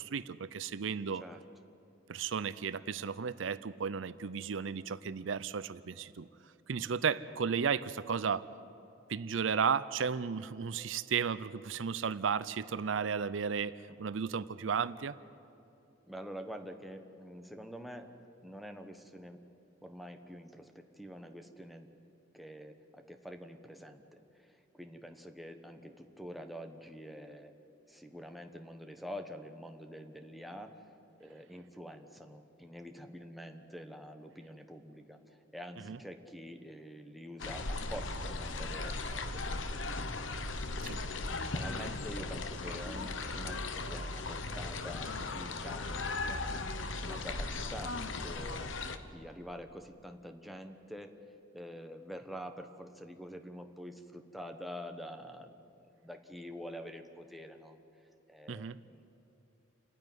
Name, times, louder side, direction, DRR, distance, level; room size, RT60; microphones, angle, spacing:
voice 1, 0.0-1.2 2.1-6.3 6.7-8.5 9.1-15.1 35.8-36.0 40.8-41.0 58.5-58.8, right 6 dB, 85° right, 16 dB, 0.5 m, -34 dB
voice 2, 16.1-18.1 18.4-19.4 19.8-21.9 22.3-27.5 27.9-30.9 31.2-40.3 41.5-46.6 47.0-48.0 48.2-51.2 51.5-55.6 56.0-57.8 58.3-59.1, equal, ahead, 4 dB, 1.1 m, -47 dB
sound 1, 37.4-49.0, left 3 dB, 80° left, 1.0 m, -37 dB
29.0 x 9.7 x 9.4 m, 2.7 s
head